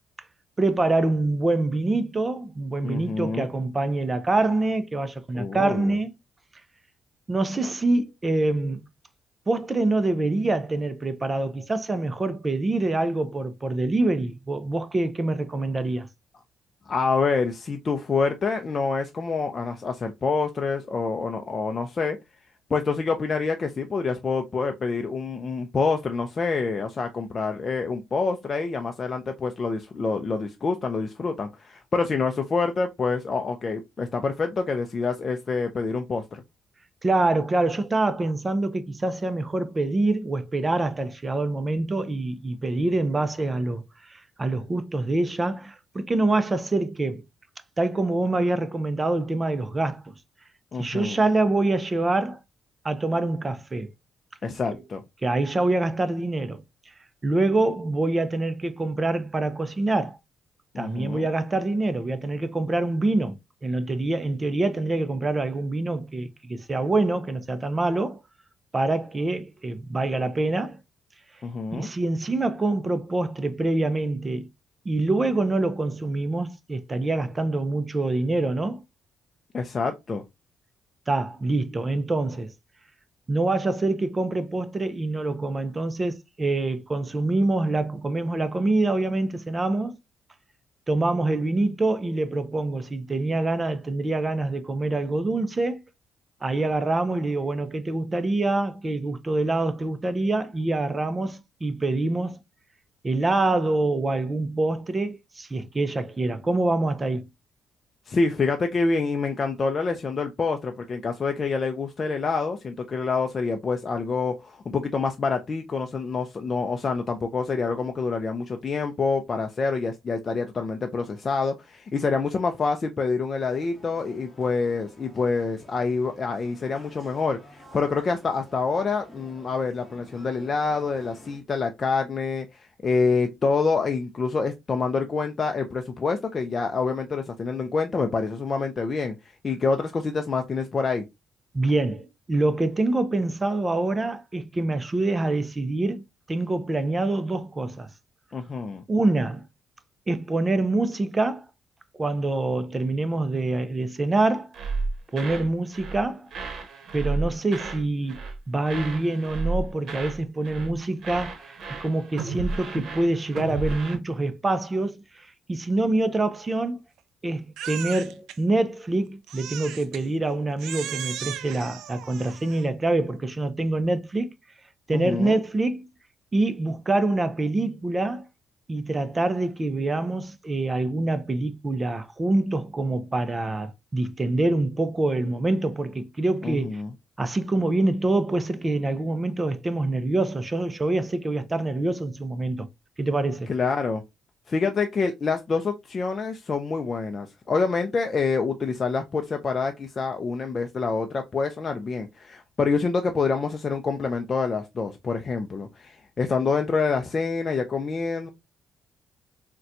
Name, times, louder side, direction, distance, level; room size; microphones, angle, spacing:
voice 1, 0.6-6.1 7.3-8.8 9.5-16.1 37.0-47.2 47.8-50.0 50.8-52.4 52.8-53.9 55.2-56.6 57.2-60.2 60.8-68.2 68.7-70.8 71.7-74.5 74.9-78.8 81.1-82.5 83.3-90.0 90.9-95.8 96.4-102.4 103.0-107.2 141.5-146.0 146.3-147.9 148.9-149.4 150.1-151.4 152.0-154.5 155.1-156.3 156.9-158.2 158.5-166.8 167.2-174.3 174.9-175.9 176.3-178.3 178.7-186.8 187.2-192.7 193.0-193.5, right 2 dB, 25° right, 0.5 m, -25 dB
voice 2, 2.8-3.5 5.3-6.0 16.9-22.2 22.7-36.4 50.7-51.2 54.4-55.0 60.7-61.3 71.4-71.9 79.5-80.2 108.1-141.0 148.3-148.8 174.9-175.4 186.4-186.9 193.5-194.0 194.5-208.3, left 4 dB, 40° left, 0.4 m, -27 dB
sound 1, 123.4-131.4, left 1 dB, 10° left, 1.2 m, -50 dB
sound 2, 154.5-155.5 155.7-156.0 156.3-157.8 158.1-158.4 158.7-160.2 160.4-160.7 161.0-164.0, right 4 dB, 60° right, 0.9 m, -32 dB
Crying sobbing, 167.6-168.4 169.3-170.0 170.6-172.7, right 11 dB, 85° right, 0.3 m, -36 dB
3.9 x 2.2 x 2.5 m
cardioid pair, 90°, 0 cm